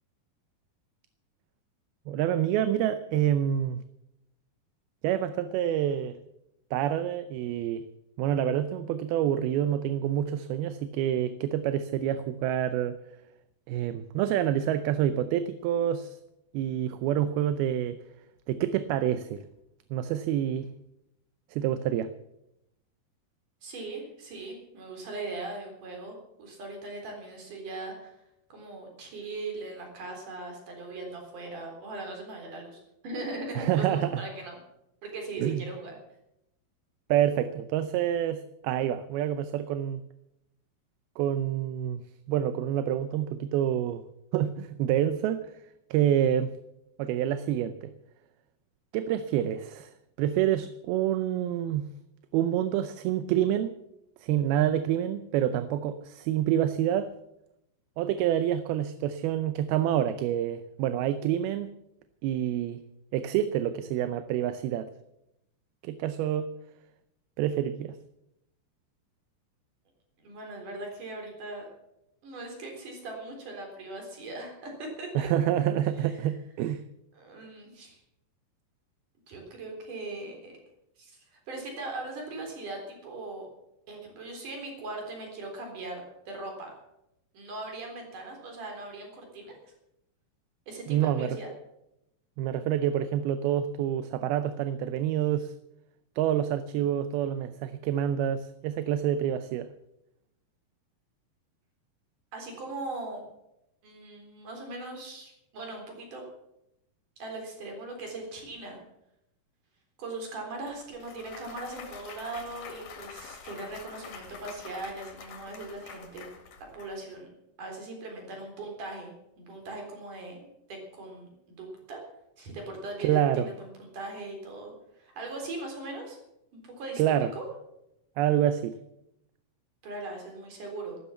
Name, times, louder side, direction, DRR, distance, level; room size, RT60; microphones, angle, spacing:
voice 1, 2.1-3.8 5.0-6.2 6.7-7.9 8.2-13.0 13.7-16.2 16.5-18.0 18.5-19.4 19.9-20.7 21.5-22.1 33.6-34.2 35.4-35.6 37.1-40.0 41.2-42.0 42.3-44.0 44.3-45.5 45.9-46.5 47.0-47.9 48.9-49.9 50.2-51.9 52.3-53.7 54.2-57.1 58.0-61.7 62.2-62.8 63.1-64.9 65.8-66.5 67.4-68.0 75.2-76.8 90.9-91.4 92.4-95.5 96.2-99.7 123.0-123.5 127.0-127.3 128.2-128.8, right 11 dB, 80° right, 11 dB, 2.5 m, -27 dB
voice 2, 23.6-28.1 28.5-34.6 35.0-36.0 70.2-71.7 72.2-75.3 76.0-76.3 77.1-78.0 79.3-80.5 81.0-83.5 83.9-86.7 87.3-89.5 90.7-91.5 102.3-103.3 103.8-106.2 107.2-108.8 110.0-116.3 116.7-117.3 117.6-119.1 119.4-122.0 122.4-126.2 126.5-127.4 129.8-131.0, right 2 dB, 50° right, 2 dB, 5.2 m, -39 dB
Clapping / Cheering / Applause, 110.7-116.9, left 6 dB, 55° left, 3.3 m, -46 dB
14.0 x 13.0 x 7.1 m, 0.84 s
omnidirectional pair, 4.7 m